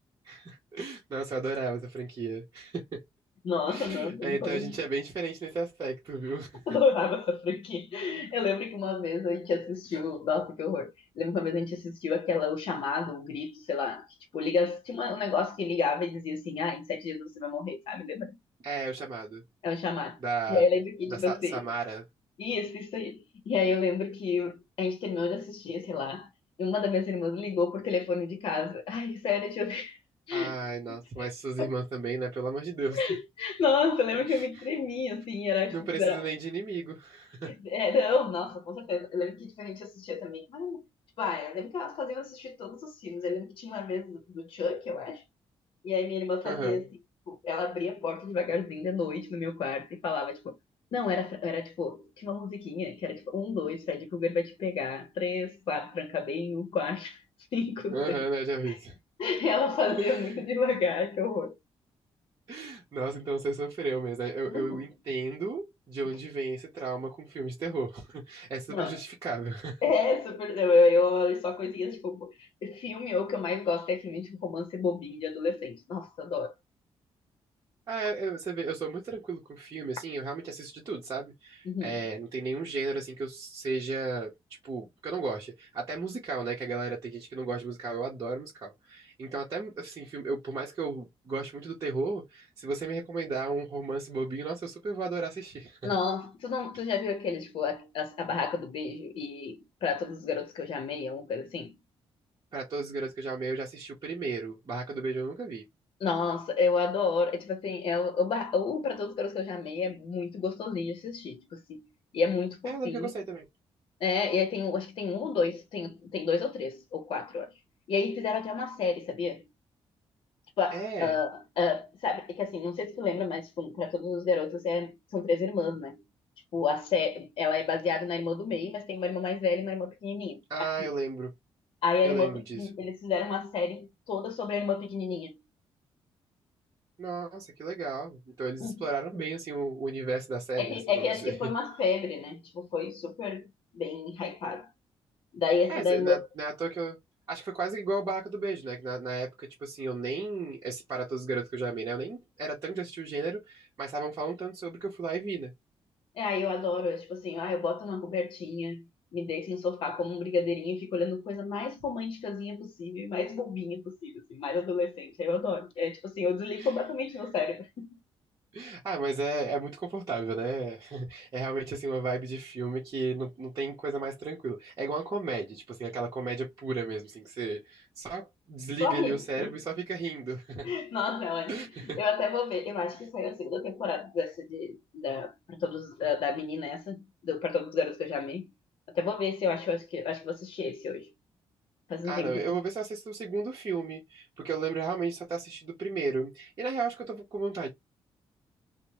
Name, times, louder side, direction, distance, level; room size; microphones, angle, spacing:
voice 1, 0.2-3.0 3.7-6.6 18.6-19.4 20.2-20.6 21.3-22.0 30.3-33.0 34.3-34.5 35.7-37.6 46.4-46.8 57.9-58.9 60.0-60.4 62.5-69.8 77.9-84.3 84.6-95.9 102.5-105.6 112.7-113.5 120.7-121.2 130.5-131.3 132.0-132.6 137.0-141.5 145.7-147.0 147.3-155.5 166.6-166.7 168.5-180.7 181.5-182.0 192.0-197.7, right 3 dB, 35° right, 0.8 m, -34 dB
voice 2, 3.4-4.8 6.7-14.1 14.3-18.4 19.6-20.2 20.5-21.7 22.4-26.3 26.6-30.0 30.3-30.6 30.9-31.3 31.6-31.7 32.9-36.2 37.4-40.8 41.2-45.2 45.8-46.8 47.3-50.6 50.9-57.2 57.5-58.2 58.7-58.8 59.2-61.5 64.5-64.9 68.7-69.0 69.8-76.5 81.6-81.9 95.8-101.8 106.0-111.9 112.1-113.1 114.0-117.5 117.9-119.4 120.6-126.0 126.5-130.9 131.8-135.4 138.6-138.8 140.6-143.4 143.7-144.7 145.3-146.3 156.2-158.8 159.1-167.9 178.8-179.5 180.6-188.5 188.9-191.1 191.9-192.3, left 5 dB, 60° left, 0.8 m, -30 dB
2.7 x 2.0 x 3.0 m
cardioid pair, 155°, 10 cm